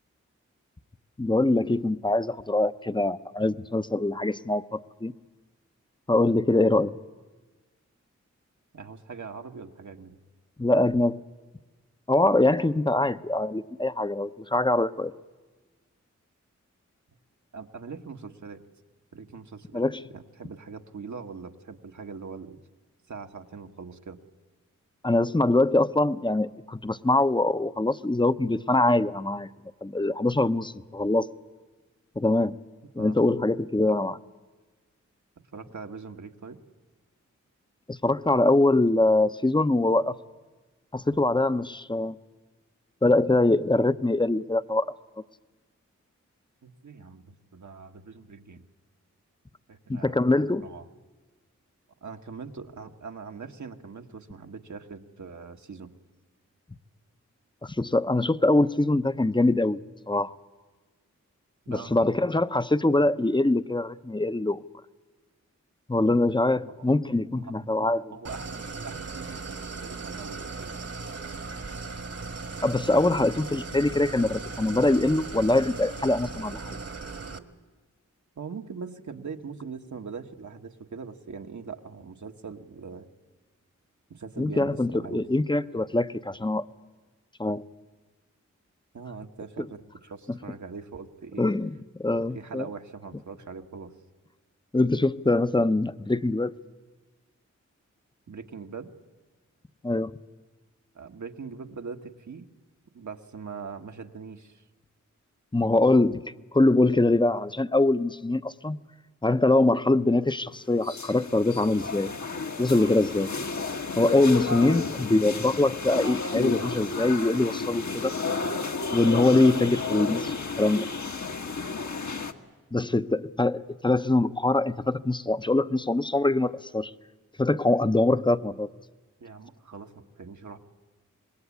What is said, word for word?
بقول لك ايه، كنت عايز اخد رايك كده. عايز مسلسل ولا حاجه اسمها الفتره دي، فقول لي كده ايه رايك. يعني عاوز حاجة عربي ولا حاجة أجنبي؟ لا اجنبي. او عربي يعني انت عادي يعني اي حاجه، لو مش حاجه عربي كويس. أنا أنا ليه في المسلسلات؟ ليه في المسلسلات؟ مالكش. يعني بتحب الحاجة الطويلة ولا بتحب الحاجة اللي هو الساعة ساعتين وخلاص كده؟ انا اسمع دلوقتي اصلا، يعني كنت بسمعه و- وخلصت ذا ووكينج ديد، فانا عادي انا معاك. حداشر موسم فخلصت، فتمام. يعني انت اه، قول الحاجات الكبيره انا معاك. اتفرجت على بريزون بريك طيب؟ اتفرجت على اول آه، سيزون ووقفت. حسيته بعدها مش آه، بدأ كده ي- الريتم يقل كده فوقفت خالص. بس ليه يا عم؟ بس ده ده بريزون بريك جامد. انت فكرة فكرة كملته؟ روعة. أنا كملته، أنا أنا عن نفسي أنا كملته بس ما حبيتش آخر آه، سيزون. اصل بص- انا شفت اول سيزون ده كان جامد قوي بصراحه. بس اه، بعد كده مش عارف، حسيته بدأ يقل كده، الريتم يقل و... ولا انا مش عارف، هو ممكن يكون احنا لو عادي. هو أحسن أحسن سيزون بالنسبة لي كان أول حلقتين. بس اول حلقتين في التاني كده كان الر- كانوا بدأ يقلوا، ولا هي دي حلقة مثلا ولا حاجة؟ هو ممكن بس كبداية موسم لسه ما بدأش الأحداث وكده، بس يعني إيه، لأ هو مسلسل مسلسل يمكن انا جامد كنت الصراحة. يمكن انا كنت بتلكك عشان أوقف. مش عارف. اه، انت شكلك كنتش عاوز تتفرج عليه فقلت ايه؟ ايه، حلقة آه. وحشة ما تتفرجش عليه وخلاص. انت شفت مثلا بريكنج باد؟ بريكنج باد. ايوه. بريكنج باد بدأت فيه بس ما ما شدنيش. ما هقول لك كله بيقول كده ليه بقى، علشان اول موسمين اصلا. عارف انت لو مرحلة بناء الشخصية، الكاركتر ده اتعمل ازاي، وصل لكده ازاي. هو اول موسمين بيوضح لك بقى ايه حياته كانت ماشيه ازاي، وايه اللي وصله لكده، وان هو ليه يتاجر في المس والكلام ده. بس الت- الت- الثلاث سيزون الاخرى انت فاتك نص عمر- مش هقول لك نص عمر- نص عمرك دي ما تاثرش. انت فاتك عم- قد عمرك ثلاث مرات. يا عم خلاص ما تخلينيش اروح.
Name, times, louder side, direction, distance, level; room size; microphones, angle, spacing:
voice 1, 1.2-5.1 6.1-7.0 10.6-11.2 12.1-15.1 19.7-20.0 25.0-29.5 29.8-31.3 32.2-32.5 32.9-34.2 37.9-40.1 40.9-42.2 43.0-44.8 49.9-50.7 57.6-59.8 60.1-60.3 61.7-64.6 65.9-68.0 72.6-76.8 84.4-86.6 87.4-87.6 90.3-90.4 91.4-92.6 94.7-96.5 99.8-100.1 105.5-106.2 106.5-108.8 109.2-112.1 112.6-113.3 114.0-118.1 118.9-120.9 122.7-126.9 127.4-128.7, left 2 dB, 15° left, 0.8 m, -23 dB
voice 2, 8.7-10.2 17.5-18.6 19.1-19.8 20.1-22.6 23.1-24.2 33.0-33.1 35.5-36.6 46.6-48.6 49.7-50.9 52.0-55.9 61.7-62.0 66.6-67.0 67.3-71.1 78.4-83.1 84.1-85.2 88.9-91.4 92.3-93.9 98.3-98.9 100.9-102.5 102.9-104.6 129.2-130.6, right 5 dB, 65° right, 1.5 m, -42 dB
Idling, 68.2-77.4, right 4 dB, 50° right, 1.6 m, -37 dB
sound 1, 110.8-122.3, left 4 dB, 65° left, 1.6 m, -32 dB
26.0 x 20.5 x 8.5 m
cardioid pair, 45°, 31 cm